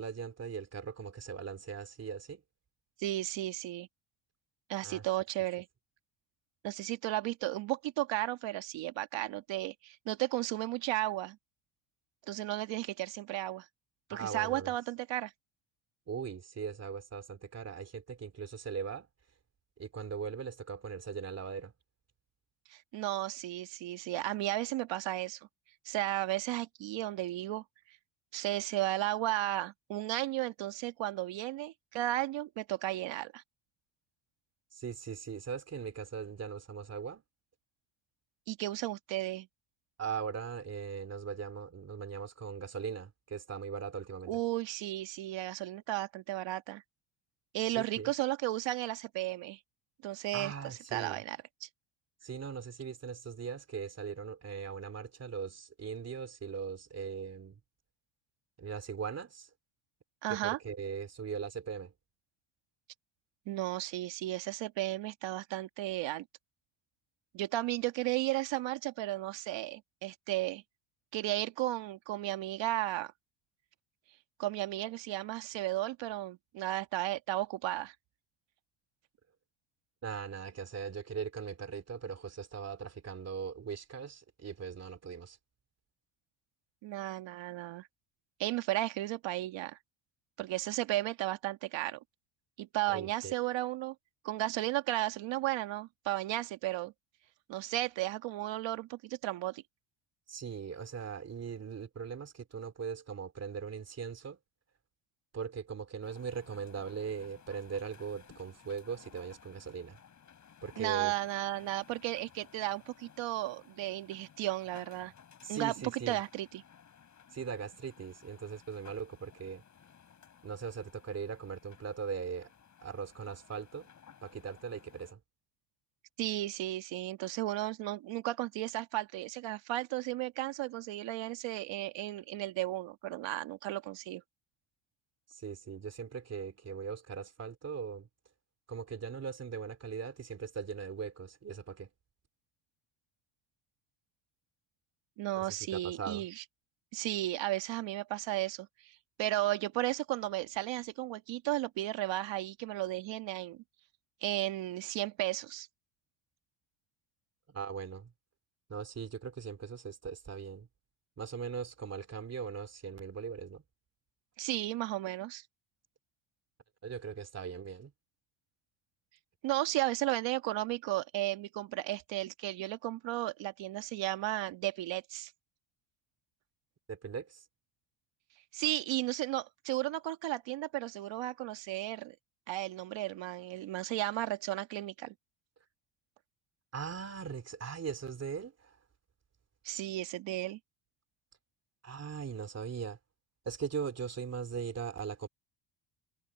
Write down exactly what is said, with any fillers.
la llanta y el carro como que se balancea así y así. Sí, sí, sí. Así Ah, todo sí, sí, sí, chévere. sí. No sé si tú lo has visto. Un poquito caro, pero sí es bacano. Te, no te consume mucha agua. Entonces no le tienes que echar siempre agua. Porque Ah, esa agua está bueno. s- bastante cara. Uy, sí, esa agua está bastante cara. Hay gente que incluso se le va y cuando vuelve les toca ponerse a llenar el lavadero. No, sí, sí, sí. A mí a veces me pasa eso. O sea, a veces aquí donde vivo se, se va el agua un año, entonces cuando viene cada año me toca llenarla. Sí, sí, sí. ¿Sabes que en mi casa ya no usamos agua? ¿Y qué usan ustedes? Ahora eh, nos vayamos, nos bañamos con gasolina, que está muy barata últimamente. Uy, sí, sí, la gasolina está bastante barata. Eh, los Sí, ricos sí. son los que usan el A C P M. Entonces, Ah, entonces está la sí. vaina recha. Sí, no, no sé si viste en estos días que salieron eh, a una marcha los indios y los em, las iguanas, que Ajá. porque subió la C P M. No, sí, sí, ese C P M está bastante alto. Yo también, yo quería ir a esa marcha, pero no sé, este, quería ir con, con mi amiga, con mi amiga que se llama Cebedol, pero nada, estaba, estaba ocupada. Nada, nada que hacer. Yo quería ir con mi perrito, pero justo estaba traficando Whiskas y pues no, no pudimos. Nada, nada, nada. Ey, me fuera escrito para ahí ya, porque ese C P M está bastante caro. Y para Uy, bañarse sí. ahora uno, con gasolina, que la gasolina es buena, ¿no? Para bañarse, pero no sé, te deja como un olor un poquito estrambótico. Sí, o sea, y el problema es que tú no puedes como prender un incienso porque como que no es muy recomendable prender algo con fuego si te bañas con gasolina. Porque Nada, nada, nada, porque es que te da un poquito de indigestión, la verdad. Un, sí, ga- un sí, poquito de sí, gastritis. sí da gastritis. Y entonces pues muy maluco porque, no sé, o sea, te tocaría ir a comerte un plato de arroz con asfalto para quitártela y qué pereza. Sí, sí, sí. Entonces uno no- nunca consigue ese asfalto. Y ese asfalto sí me canso de conseguirlo allá en, ese, en, en, en el de uno, pero nada, nunca lo consigo. Sí, sí, yo siempre que, que voy a buscar asfalto, como que ya no lo hacen de buena calidad y siempre está lleno de huecos. ¿Y eso para qué? No No, sé si te ha sí, pasado. y sí, a veces a mí me pasa eso. Pero yo por eso cuando me sales así con huequitos, lo pide rebaja ahí que me lo dejen en, en cien pesos. Ah, bueno. No, sí, yo creo que cien pesos está, está bien. Más o menos como al cambio, unos cien mil bolívares, ¿no? Sí, más o menos. Ah, yo creo que está bien, bien. No, sí, a veces lo venden económico. Eh, mi compra, este, el que yo le compro, la tienda se llama Depilets. ¿De Pilex? Sí, y no sé, no, seguro no conozco la tienda, pero seguro vas a conocer a el nombre del man. El man se llama Rexona Clinical. Ah, Rex. Ay, ¿eso es de él? Sí, ese es de él. Ay, no sabía. Es que yo, yo soy más de ir a, a la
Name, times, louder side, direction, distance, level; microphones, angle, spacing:
voice 1, 0.0-2.4 4.8-5.0 14.1-14.7 16.1-19.1 19.8-21.7 34.7-37.2 40.0-44.4 47.8-48.1 50.3-51.2 52.2-57.6 58.6-59.5 60.3-61.9 80.0-85.4 92.9-93.3 100.3-104.4 105.3-110.0 110.6-111.1 115.4-116.2 117.3-119.6 120.4-122.5 122.8-123.9 124.2-125.2 135.3-138.1 138.7-141.9 145.4-146.2 157.5-158.1 158.7-160.7 161.2-163.6 166.8-167.9 176.9-177.4 186.7-188.8 191.8-193.0 193.4-195.3, right 6 dB, 30° right, 3.0 m, -40 dB
voice 2, 3.0-3.9 4.7-5.7 6.6-11.4 12.3-13.7 14.1-15.3 22.7-25.4 25.9-27.6 28.3-33.4 38.5-39.5 44.3-46.8 47.5-49.6 50.0-51.7 60.2-60.6 63.5-66.3 67.3-70.6 71.1-73.1 74.4-77.9 86.8-87.9 88.4-89.8 90.4-92.0 92.6-94.0 94.3-96.9 97.5-99.6 110.8-115.1 115.5-116.6 126.2-134.2 145.2-146.4 146.9-148.7 149.2-153.6 154.2-155.7 164.4-165.4 169.4-175.3 178.5-182.2 182.5-185.1 189.7-190.6, right 16 dB, 65° right, 1.6 m, -34 dB
sound 1, 106.0-125.1, left 7 dB, 35° left, 8.0 m, -59 dB
cardioid pair, 130°, 48 cm